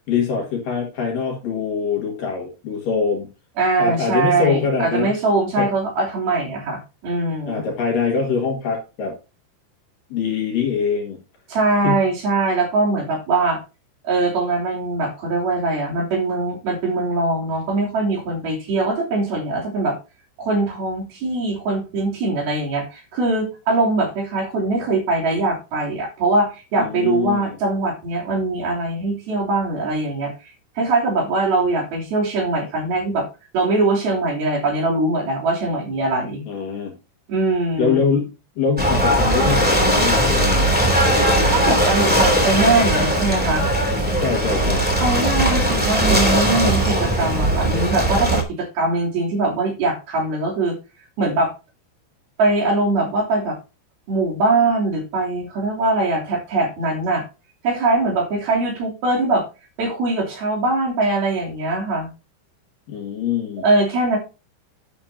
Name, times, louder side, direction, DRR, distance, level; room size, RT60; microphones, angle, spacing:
voice 1, 0.1-3.3 3.8-5.1 5.6-5.7 7.5-9.2 10.1-11.2 11.8-12.1 26.8-27.6 36.5-36.9 37.8-40.7 44.2-44.9 62.9-63.7, left 5 dB, 60° left, 1 dB, 2.8 m, -23 dB
voice 2, 3.6-7.6 11.5-13.6 14.0-20.0 20.4-33.3 33.5-36.4 37.3-38.0 41.5-43.7 45.0-50.8 51.2-51.5 52.4-53.6 54.1-57.2 57.6-59.4 59.8-62.1 63.6-64.2, right 2 dB, 55° right, -1 dB, 4.5 m, -22 dB
Ocean / Boat Water vehicle, 38.8-48.4, right 1 dB, 10° right, 0.5 m, -18 dB
11.0 x 10.0 x 2.7 m, 0.30 s
omnidirectional pair, 5.5 m